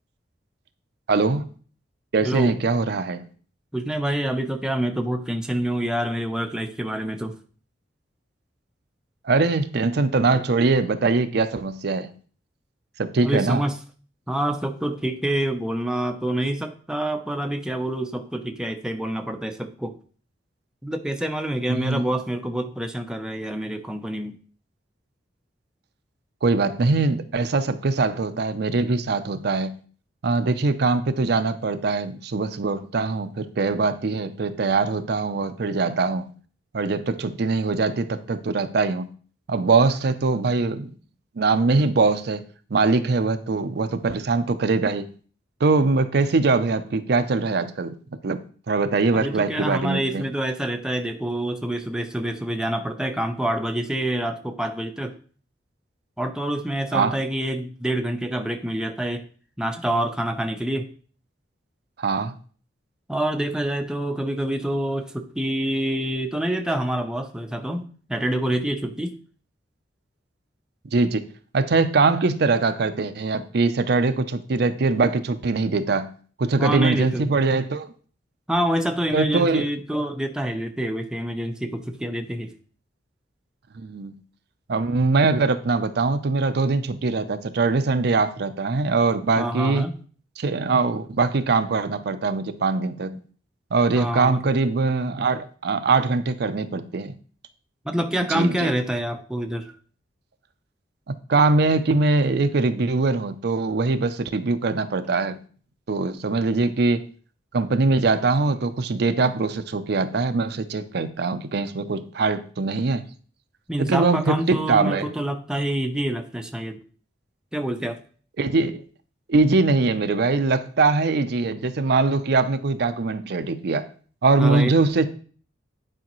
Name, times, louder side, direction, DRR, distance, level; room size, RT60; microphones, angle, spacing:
voice 1, 1.1-1.5 2.1-3.3 9.2-12.1 13.0-13.6 21.7-22.0 26.4-29.7 30.2-36.3 36.7-39.1 39.5-40.9 41.4-42.4 42.7-45.1 45.6-48.0 48.2-48.4 48.7-50.2 56.9-57.1 62.0-62.3 70.9-71.3 71.5-76.1 76.4-77.9 79.1-79.7 83.8-84.1 84.7-89.9 90.4-93.1 93.7-97.1 98.3-98.7 101.1-105.4 105.9-107.1 107.5-113.1 113.8-115.1 118.4-118.8 119.3-123.9 124.2-125.1, right 3 dB, 60° right, 10 dB, 0.5 m, -22 dB
voice 2, 2.2-2.6 3.7-7.4 10.3-10.4 13.2-13.8 14.3-20.0 20.8-24.4 49.1-55.2 56.2-59.3 59.6-60.9 63.1-69.1 76.6-77.3 78.5-82.5 89.4-90.0 93.1-93.2 93.9-94.4 97.8-99.7 113.7-116.8 117.5-118.0 124.4-124.7, right 1 dB, 5° right, 4 dB, 0.6 m, -27 dB
9.7 x 4.9 x 3.0 m, 0.43 s
head